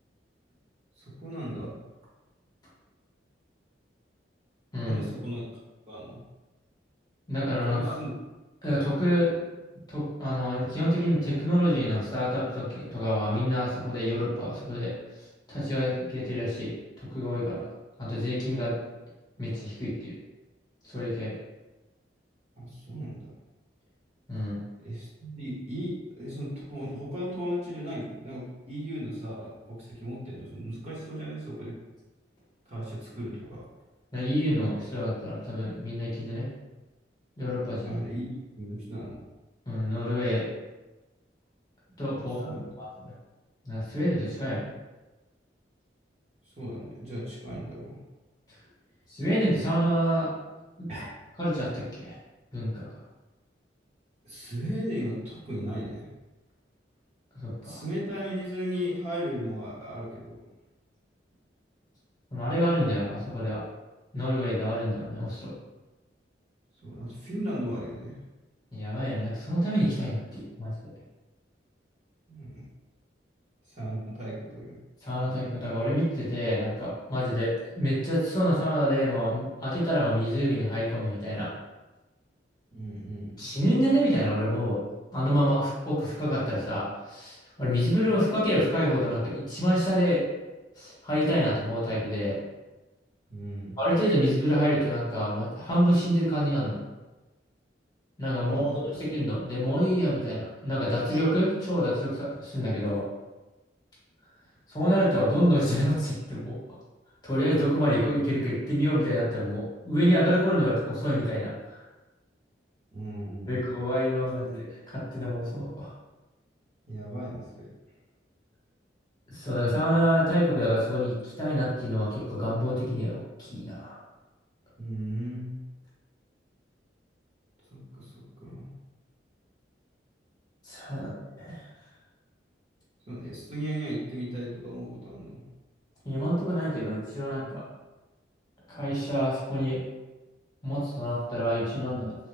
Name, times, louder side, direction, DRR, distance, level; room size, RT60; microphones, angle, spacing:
voice 1, 1.0-1.7 4.8-5.5 5.9-6.2 7.6-8.1 22.6-23.3 24.8-31.8 32.6-33.6 37.8-39.2 42.2-42.7 46.4-48.0 50.9-51.1 54.2-56.1 57.6-60.4 66.8-68.2 72.3-72.7 73.7-74.8 82.7-83.4 93.3-93.8 98.4-99.0 112.9-113.8 116.9-117.7 124.8-125.6 127.7-128.7 133.1-135.4, equal, 40° right, -8 dB, 1.1 m, -36 dB
voice 2, 7.3-7.9 8.6-9.4 9.9-14.9 15.5-17.6 18.0-18.7 19.4-20.1 20.9-21.3 24.3-24.6 34.1-36.5 37.4-38.0 39.7-40.5 42.0-43.1 43.6-44.7 49.1-50.3 50.8-50.9 51.4-52.2 52.5-52.8 57.3-57.8 62.3-63.6 64.1-65.5 68.7-70.7 75.0-81.5 83.4-84.8 85.1-90.2 90.8-92.4 93.8-96.8 98.2-103.0 104.7-106.6 107.2-111.8 113.5-114.6 114.9-115.9 119.3-124.0 130.6-131.1 131.4-131.6 136.0-137.6 138.7-139.8 140.6-142.1, equal, 20° left, -8 dB, 1.2 m, -27 dB
3.2 x 2.3 x 3.3 m, 1.1 s
head